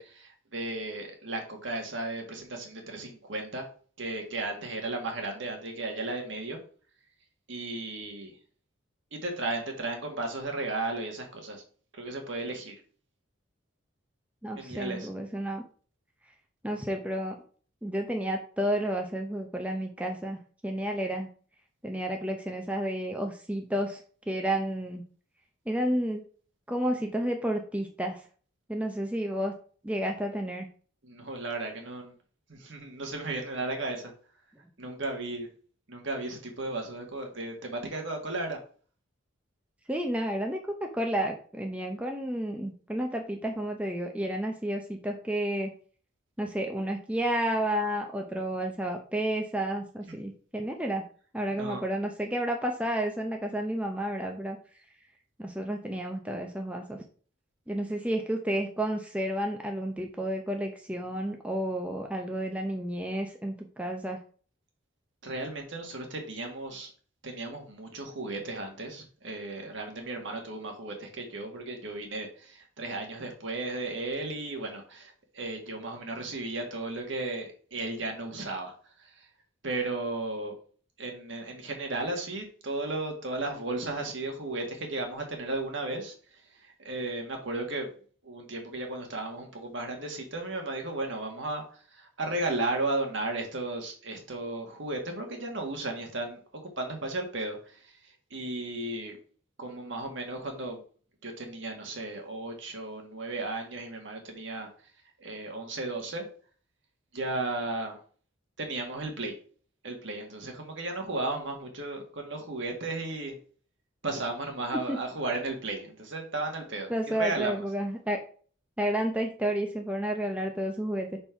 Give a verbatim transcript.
de la coca esa de presentación de trescientos cincuenta, que, que antes era la más grande, antes de que haya la de medio, y, y te traen, te traen con vasos de regalo y esas cosas. Creo que se puede elegir. No sé, Geniales. porque eso no, no sé, pero yo tenía todos los vasos de Coca-Cola en mi casa. Genial era. Tenía la colección esas de ositos que eran, eran como ositos deportistas. Yo no sé si vos llegaste a tener. No, la verdad que no, no se me viene nada a la cabeza. Nunca vi, nunca vi ese tipo de vasos de, co- de temática de Coca-Cola, ¿verdad? Sí, no, eran de Coca-Cola. Venían con, con las tapitas, como te digo, y eran así ositos que, no sé, uno esquiaba, otro alzaba pesas, así. Genial era. Ahora que me No, acuerdo, no sé qué habrá pasado eso en la casa de mi mamá, ¿verdad? Pero nosotros teníamos todos esos vasos. Yo no sé si es que ustedes conservan algún tipo de colección o algo de la niñez en tu casa. realmente nosotros teníamos, teníamos muchos juguetes antes. Eh, realmente mi hermano tuvo más juguetes que yo porque yo vine tres años después de él y bueno, eh, yo más o menos recibía todo lo que él ya no usaba. Pero en, en- en general así, todo lo- todas las bolsas así de juguetes que llegamos a tener alguna vez, eh, me acuerdo que hubo un tiempo que ya cuando estábamos un poco más grandecitos, mi mamá dijo, bueno, vamos a, a regalar o a donar estos, estos juguetes porque ya no usan y están ocupando espacio al pedo. Y como más o menos cuando yo tenía, no sé, ocho nueve años y mi hermano tenía eh, once, doce, ya teníamos el Play, el Play. Entonces como que ya no jugábamos más mucho con los juguetes y pasábamos nomás a, a jugar en el Play. Entonces estaban al pedo y Pasó a otra regalamos. época. La, la gran Toy Story se fueron a regalar todos sus juguetes.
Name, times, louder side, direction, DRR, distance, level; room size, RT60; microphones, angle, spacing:
voice 1, 0.0-3.6 4.0-6.6 7.5-8.4 9.1-11.6 11.9-12.8 14.6-15.1 31.0-32.1 32.5-34.1 34.8-35.5 35.9-38.6 51.5-51.8 57.9-58.0 65.2-66.9 67.2-79.3 79.6-80.5 81.0-86.1 86.6-87.9 88.2-91.6 91.9-96.4 96.8-99.2 99.6-100.8 101.2-104.7 105.2-106.3 107.1-108.0 108.6-109.3 109.8-113.4 114.0-117.6, right 2 dB, 60° right, 3 dB, 1.8 m, -35 dB
voice 2, 14.4-15.6 16.6-17.3 17.8-21.3 21.8-24.0 24.3-25.0 25.7-26.2 26.7-28.2 28.7-29.5 29.8-30.7 39.9-45.7 46.4-51.0 51.3-54.6 55.4-57.0 57.7-64.2 114.7-115.0 116.9-118.2 118.8-121.2, right 1 dB, 5° right, 3 dB, 0.6 m, -31 dB
5.3 x 4.4 x 5.9 m, 0.43 s
head